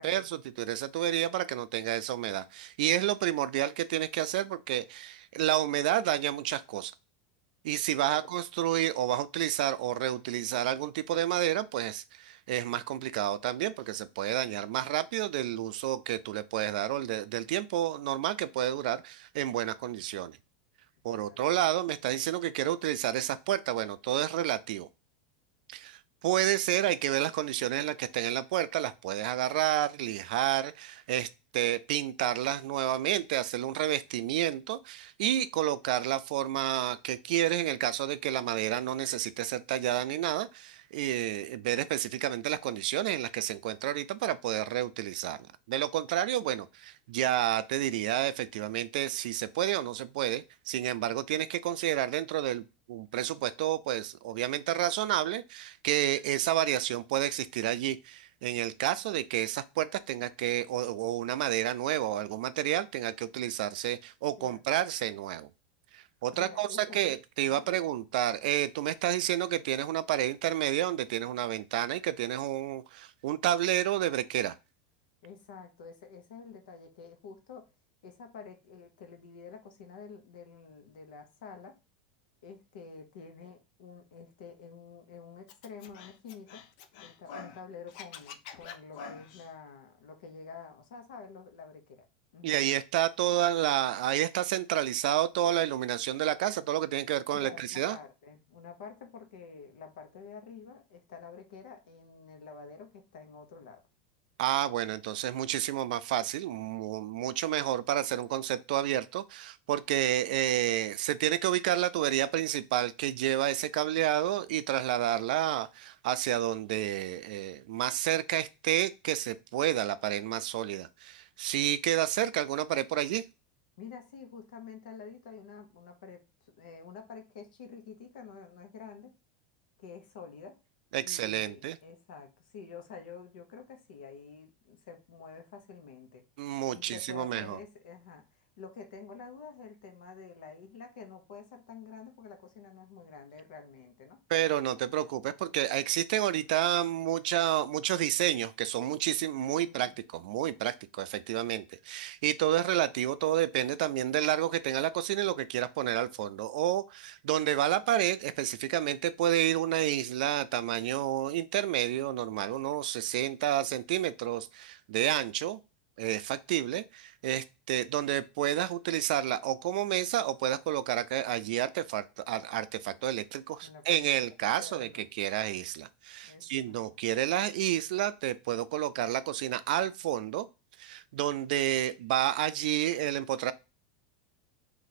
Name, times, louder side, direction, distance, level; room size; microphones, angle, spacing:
voice 1, 0.0-6.9 7.6-20.4 21.0-24.9 25.7-31.3 31.5-45.4 45.7-65.5 65.9-74.5 92.4-98.0 104.4-123.2 130.9-131.8 136.4-137.6 144.3-165.6 166.0-180.5 180.8-183.5, right 13 dB, 70° right, 0.3 m, -30 dB
voice 2, 66.3-67.0 67.4-67.7 75.2-77.7 78.0-81.8 82.4-86.6 87.0-92.1 92.3-92.6 97.3-103.8 123.8-129.1 129.8-130.6 131.0-136.2 136.7-138.2 138.6-144.2 149.6-150.0 173.6-173.8 174.1-175.0 176.2-177.0, left 5 dB, 85° left, 1.0 m, -48 dB
Scratching (performance technique), 85.5-87.6 87.9-89.5, left 6 dB, 55° left, 0.5 m, -46 dB
3.0 x 2.6 x 4.0 m
supercardioid pair, 160°, 5 cm